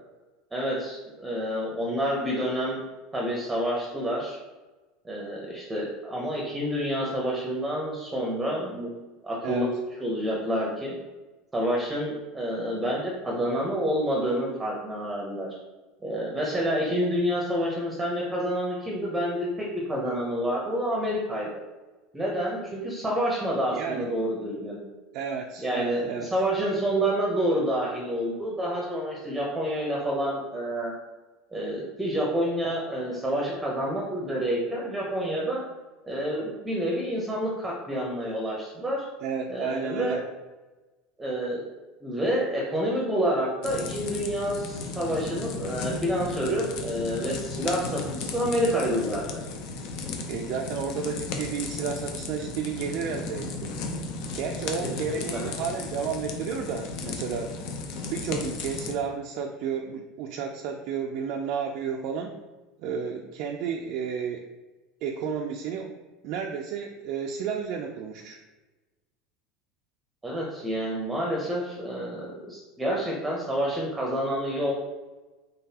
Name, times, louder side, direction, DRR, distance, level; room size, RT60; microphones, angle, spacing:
voice 1, 0.5-2.8 3.1-4.4 5.0-8.9 9.2-9.6 10.0-11.0 11.5-15.5 16.0-21.6 22.1-24.8 25.6-30.9 31.5-35.6 36.0-39.0 39.5-40.2 41.2-41.7 42.0-49.4 55.3-55.4 70.2-74.7, equal, 10° right, -3 dB, 0.7 m, -28 dB
voice 2, 23.7-24.1 25.1-26.3 39.2-40.2 50.3-53.8 54.3-57.5 58.0-62.3 62.8-64.5 65.0-65.9 66.2-68.4, right 6 dB, 55° right, 2 dB, 0.3 m, -32 dB
sound 1, 43.6-58.9, left 3 dB, 60° left, 0.6 m, -35 dB
3.8 x 3.4 x 2.8 m, 1.2 s
supercardioid pair, 135°, 0 cm